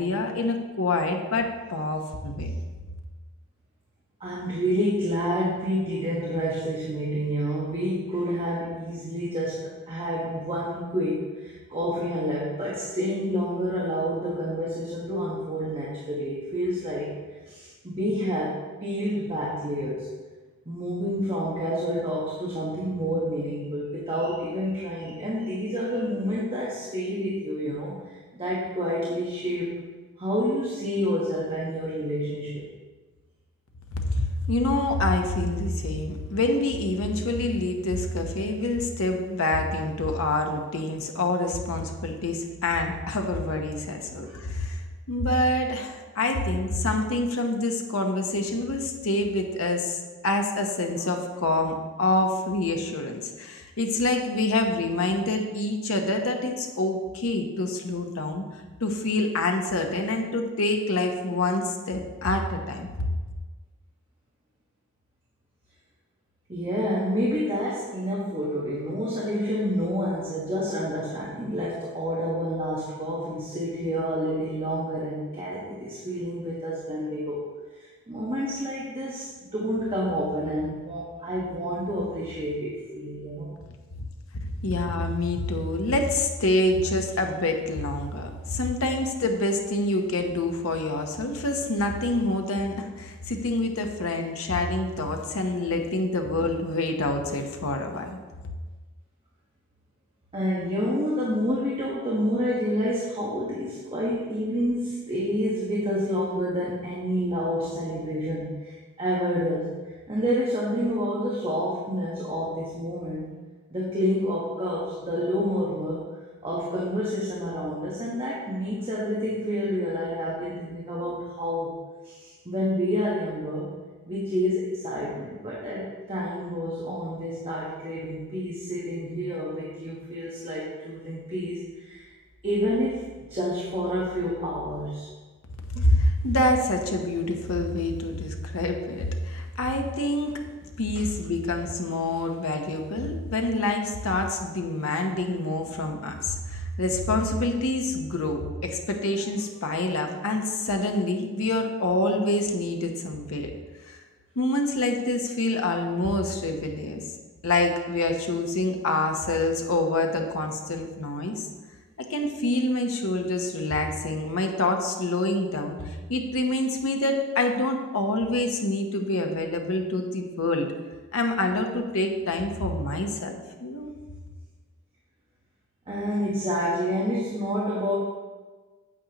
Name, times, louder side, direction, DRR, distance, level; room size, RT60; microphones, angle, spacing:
voice 1, 0.0-2.5 34.0-44.8 45.1-50.0 50.2-58.5 58.8-62.9 84.6-98.2 135.8-140.4 140.8-153.5 153.9-154.0 154.4-157.0 157.4-161.4 162.0-170.7 171.1-173.9, left 2 dB, 80° left, 4 dB, 0.9 m, -26 dB
voice 2, 4.2-17.1 17.5-20.1 20.6-29.7 30.2-32.7 44.2-44.3 66.5-77.4 77.7-83.6 100.3-113.3 113.7-116.0 116.4-121.7 122.0-123.7 124.1-132.1 132.4-133.0 133.3-135.1 135.7-135.9 175.9-178.0, equal, 25° right, -6 dB, 1.3 m, -29 dB
8.5 x 8.3 x 3.0 m, 1.3 s
head